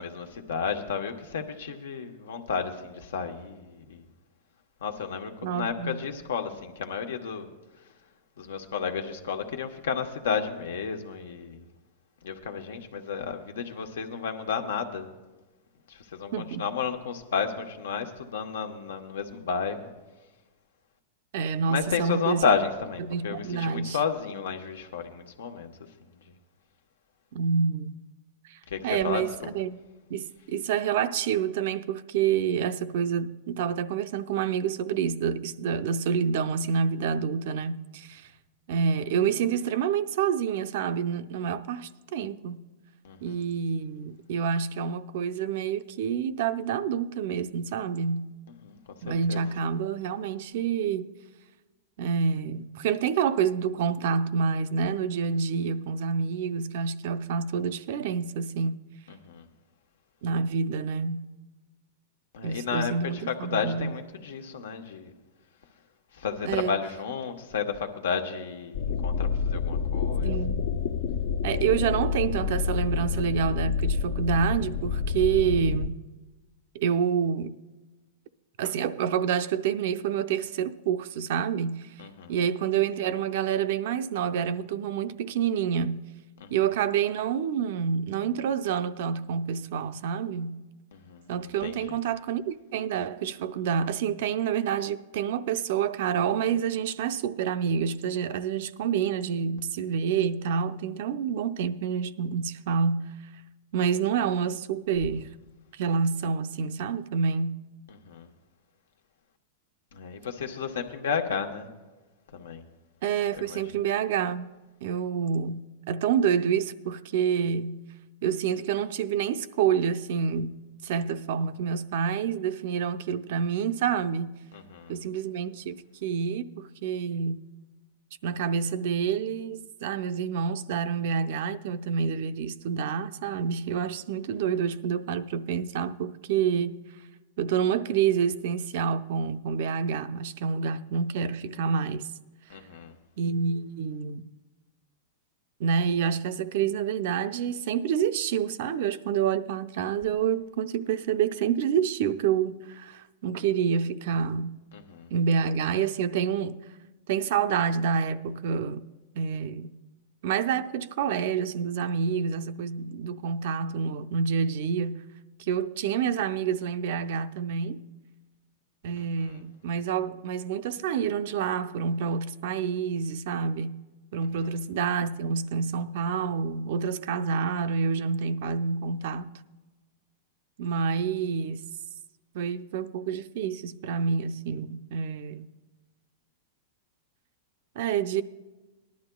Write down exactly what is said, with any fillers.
mesma cidade e tal. Eu que sempre tive vontade, assim, de sair. e- Nossa, eu lembro co- na Nossa. época de escola, assim, que a maioria do- dos meus colegas de escola queriam ficar na cidade mesmo e, e eu ficava, gente, mas a a vida de vocês não vai mudar nada. Tipo, vocês vão continuar morando com os pais, continuar estudando na- na- no mesmo bairro. É, Mas nossa, tem isso é suas uma coisa vantagens que também, eu tenho porque eu me senti muito dificuldade. sozinho lá em Juiz de Fora em muitos momentos, assim. De... O Hum. que que você ia É, falar? mas Desculpa. é, isso, isso é relativo também, porque essa coisa, eu tava até conversando com um amigo sobre isso, da, isso da, da solidão, assim, na vida adulta, né? É, eu me sinto extremamente sozinha, sabe? Na na maior parte do tempo. Uhum, E eu acho que é uma coisa meio que da vida adulta mesmo, sabe? uhum, com A gente certeza. acaba realmente. Porque não tem aquela coisa do contato mais, né? No dia a dia com os amigos, que eu acho que é o que faz toda a diferença, assim, Uhum. na vida, né? Eu, É, e eu na sinto época de muita faculdade tem falta. muito disso, né? De fazer trabalho É, junto, sair da faculdade e encontrar pra fazer alguma coisa. sim. É, eu já não tenho tanta essa lembrança legal da época de faculdade, porque eu, assim, a, a faculdade que eu terminei foi meu terceiro curso, sabe? Uhum, E aí, quando eu entrei, era uma galera bem mais nova, era uma turma muito pequenininha. E eu uhum, acabei não, não entrosando tanto com o pessoal, sabe? uhum. Tanto que eu não tenho Entendi. contato com ninguém da época de faculdade. Assim, tem, na verdade, tem uma pessoa, Carol, mas a gente não é super amiga. Tipo, a gente, às vezes a gente combina de, de se ver e tal. Tem até um bom tempo que a gente não, não se fala. Mas não é uma super relação, assim, sabe? Também. Uhum. É, e você estuda sempre em B H, né? Também, É, eu foi sempre em imagino. B H. Eu... É tão doido isso, porque eu sinto que eu não tive nem escolha, assim, de certa forma, que meus pais definiram aquilo pra mim, sabe? Eu Uhum, simplesmente tive que ir, porque, tipo, na cabeça deles, ah, meus irmãos estudaram em B H, então eu também deveria estudar, sabe? Eu acho isso muito doido hoje, quando eu paro pra pensar, porque eu tô numa crise existencial com, com B H. Acho que é um lugar que não quero ficar mais. uhum, E, né, e acho que essa crise, na verdade, sempre existiu, sabe? Hoje, quando eu olho para trás, eu consigo perceber que sempre existiu, que eu não queria ficar uhum, em B H. E assim, eu tenho, tenho saudade da época, é, mais da época de colégio, assim, dos amigos, essa coisa do contato no, no dia a dia. Que eu tinha minhas amigas lá em B H também, uhum, mas, al- mas muitas saíram de lá, foram para outros países, sabe? Foram para uhum. outras cidades, tem uns que estão em São Paulo, outras casaram, e eu já não tenho quase nenhum contato. Mas foi, foi um pouco difícil para mim, assim. É, é de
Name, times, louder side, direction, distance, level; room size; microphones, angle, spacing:
voice 1, 0.0-4.0 4.8-7.5 8.4-11.6 12.2-15.1 15.9-19.9 21.7-25.7 28.7-29.5 43.0-43.4 48.6-48.8 49.1-49.4 59.1-59.4 62.3-63.1 63.5-65.1 66.2-70.3 82.0-82.4 86.4-86.5 90.9-91.3 91.6-92.0 107.9-108.3 109.9-111.7 112.3-112.6 113.4-113.6 124.5-124.9 142.5-142.9 154.7-155.1, left 6 dB, 90° left, 1.0 m, -32 dB
voice 2, 5.4-6.0 16.3-16.7 21.3-22.4 23.1-24.0 27.3-28.0 28.5-29.7 30.1-38.3 38.7-42.6 43.2-48.3 49.0-51.1 52.0-58.8 60.2-61.3 62.4-63.9 66.4-66.7 70.2-70.6 71.4-75.9 76.7-77.6 78.6-81.9 82.3-86.0 86.5-90.6 91.3-103.1 103.7-105.3 105.7-107.6 113.0-114.5 114.8-117.8 118.2-120.6 120.8-124.3 124.9-127.4 128.2-136.8 137.4-142.1 143.2-144.3 145.6-154.5 155.1-156.6 157.1-158.8 159.2-159.7 160.2-165.0 165.5-167.8 168.8-173.8 174.1-179.3 180.6-181.6 182.3-185.5 187.8-188.2, right 7 dB, 65° right, 0.5 m, -28 dB
sound 1, 68.7-75.9, left 6 dB, 70° left, 0.6 m, -28 dB
19.0 x 11.5 x 2.3 m
supercardioid pair, 145°, 0 cm